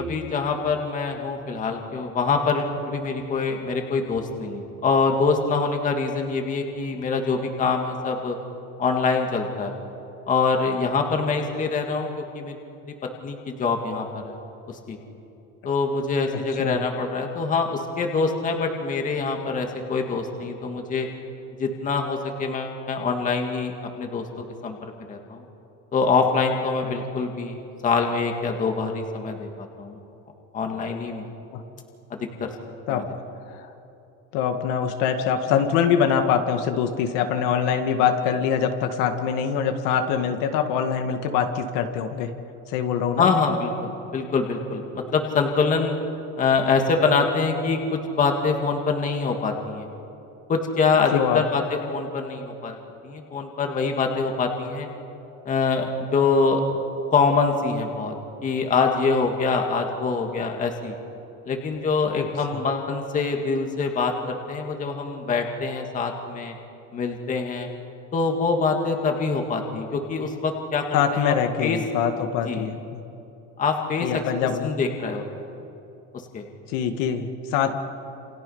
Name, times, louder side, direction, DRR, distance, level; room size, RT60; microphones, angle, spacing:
voice 1, 0.0-8.4 8.8-9.7 10.3-12.6 13.2-14.3 14.9-15.0 15.6-21.1 21.6-24.3 24.6-24.8 25.1-25.4 25.9-30.0 30.5-31.3 32.1-32.5 32.9-33.0 43.2-46.0 46.4-49.9 50.5-54.9 55.5-56.6 57.1-58.2 58.4-61.0 61.5-66.5 66.9-67.7 68.1-70.8 71.1-71.3 71.6-71.8 72.5-72.7 73.6-74.2 74.6-75.2 76.3-76.4, left 4 dB, 20° left, 3 dB, 1.9 m, -24 dB
voice 2, 16.3-16.8 26.8-27.0 31.5-31.6 32.9-33.1 33.5-33.7 34.3-42.3 42.7-43.4 51.1-51.4 62.2-62.3 70.9-73.0 74.0-74.7 76.7-77.8, left 7 dB, 55° left, 5 dB, 2.0 m, -24 dB
29.0 x 28.5 x 5.6 m, 2.8 s
cardioid pair, 180°, 38 cm